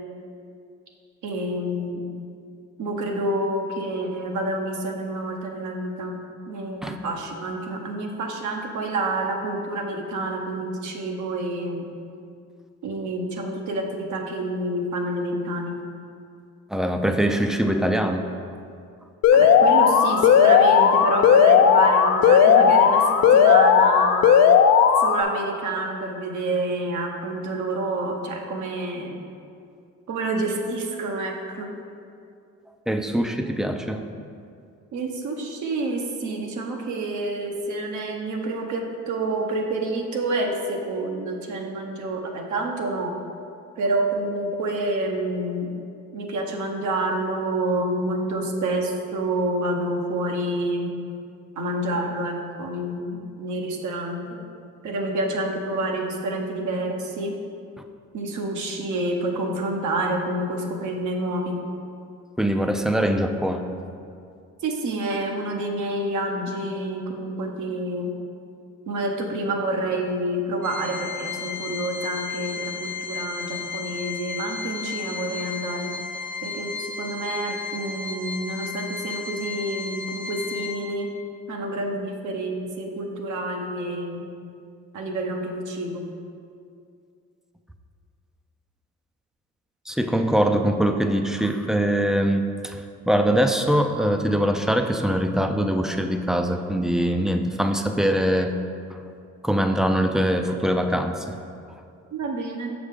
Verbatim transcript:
E boh, credo che vada vista almeno una volta nella vita. Mi affascina anche, mi affascina anche poi la, la cultura americana, quindi il cibo e, e diciamo tutte le attività che fanno gli americani. Vabbè, ma preferisci il cibo italiano? Vabbè, quello sì, sicuramente, però vorrei provare a mangiare magari una settimana solo americano per vedere appunto loro, cioè come, come lo gestiscono, ecco. E il sushi ti piace? Il sushi, sì, diciamo che se non è il mio primo piatto preferito è il secondo, cioè ne mangio, vabbè, tanto no, però comunque mm, mi piace mangiarlo molto spesso, vado fuori a mangiarlo, ecco, in- nei ristoranti, perché mi piace anche provare ristoranti diversi di sushi e poi confrontare, comunque scoprirne nuovi. Quindi vorresti andare in Giappone? Sì, sì, è uno dei miei viaggi comunque che, come ho detto prima, vorrei provare perché sono curiosa anche della cultura giapponese, ma anche in Cina vorrei andare, perché secondo me, mh, nonostante siano così comunque simili, hanno grandi differenze culturali e a livello anche di cibo. Sì, concordo con quello che dici. Ehm, guarda, adesso eh, ti devo lasciare che sono in ritardo, devo uscire di casa, quindi niente, fammi sapere come andranno le tue future vacanze. Va bene.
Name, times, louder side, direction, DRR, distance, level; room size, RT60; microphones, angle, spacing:
voice 1, 1.2-2.0 2.8-11.9 12.8-15.8 19.3-24.4 25.0-29.2 30.1-31.7 34.9-43.1 43.8-45.7 46.1-50.9 51.6-54.2 54.8-57.3 58.1-61.6 64.6-68.1 68.9-75.9 76.4-81.1 81.5-84.3 84.9-86.1 102.1-102.7, right 2 dB, 75° right, 2 dB, 0.9 m, -28 dB
voice 2, 16.7-18.3 32.9-34.0 62.4-63.6 89.9-98.5 98.9-99.0 99.4-101.4, equal, ahead, 6 dB, 0.3 m, -23 dB
Alarm, 19.2-25.2, left 7 dB, 60° left, 0.4 m, -15 dB
Organ, 70.6-81.2, left 5 dB, 30° right, 0.7 m, -34 dB
6.4 x 5.0 x 3.5 m, 2.5 s
cardioid pair, 90°, 30 cm